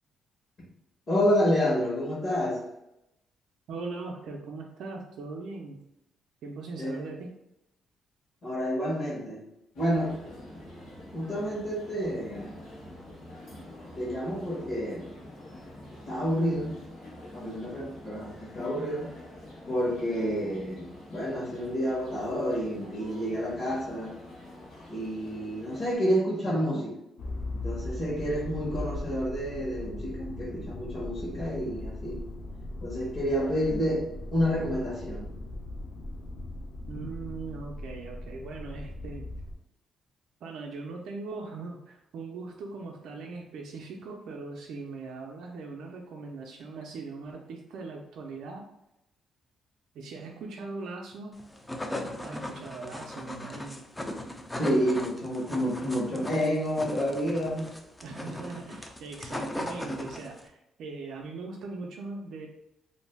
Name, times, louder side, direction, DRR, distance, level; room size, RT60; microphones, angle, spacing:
voice 1, 1.1-2.6 6.8-6.9 8.4-9.4 9.8-10.1 11.1-12.5 14.0-15.0 16.1-16.8 17.3-19.1 19.7-24.1 24.9-26.9 27.6-32.2 32.8-34.0 34.3-35.3 54.6-57.7, equal, 45° left, -7 dB, 1.2 m, -29 dB
voice 2, 3.7-5.8 6.4-7.3 26.5-26.8 36.9-39.3 40.4-48.6 49.9-51.4 52.2-53.8 58.0-62.5, right 3 dB, 75° right, 0 dB, 0.4 m, -40 dB
sound 1, 9.7-26.0, left 1 dB, 75° left, 1.1 m, -47 dB
Motor vehicle (road), 27.2-39.5, left 2 dB, 60° left, 0.6 m, -39 dB
sound 2, 51.4-60.5, left 1 dB, 15° left, 0.4 m, -38 dB
2.6 x 2.2 x 3.2 m, 0.85 s
cardioid pair, 90°, 0 cm